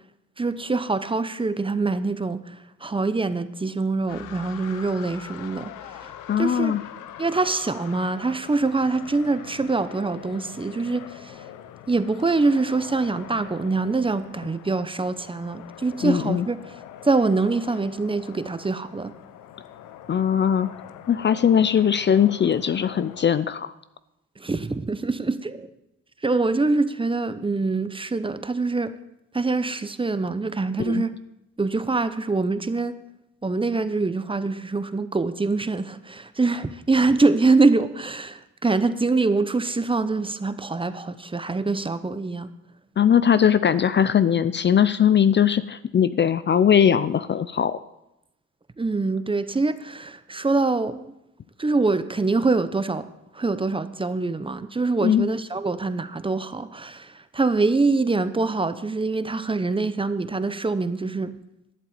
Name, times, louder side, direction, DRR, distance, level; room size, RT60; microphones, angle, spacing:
voice 1, 0.4-6.7 7.2-11.4 11.9-16.8 17.0-19.1 24.4-25.7 26.2-29.0 29.3-31.2 31.6-33.0 33.4-42.5 48.8-51.1 51.6-53.1 53.3-61.3, right 3 dB, 15° right, 13 dB, 0.8 m, -24 dB
sound 1, 4.1-23.2, left 10 dB, 90° left, 0.9 m, -43 dB
voice 2, 6.3-6.8 16.0-16.5 20.1-20.7 21.1-23.7 30.8-31.0 43.0-47.8 55.0-55.3, left 8 dB, 35° left, 14 dB, 0.5 m, -20 dB
12.0 x 8.1 x 8.8 m, 0.89 s
cardioid pair, 90°, 30 cm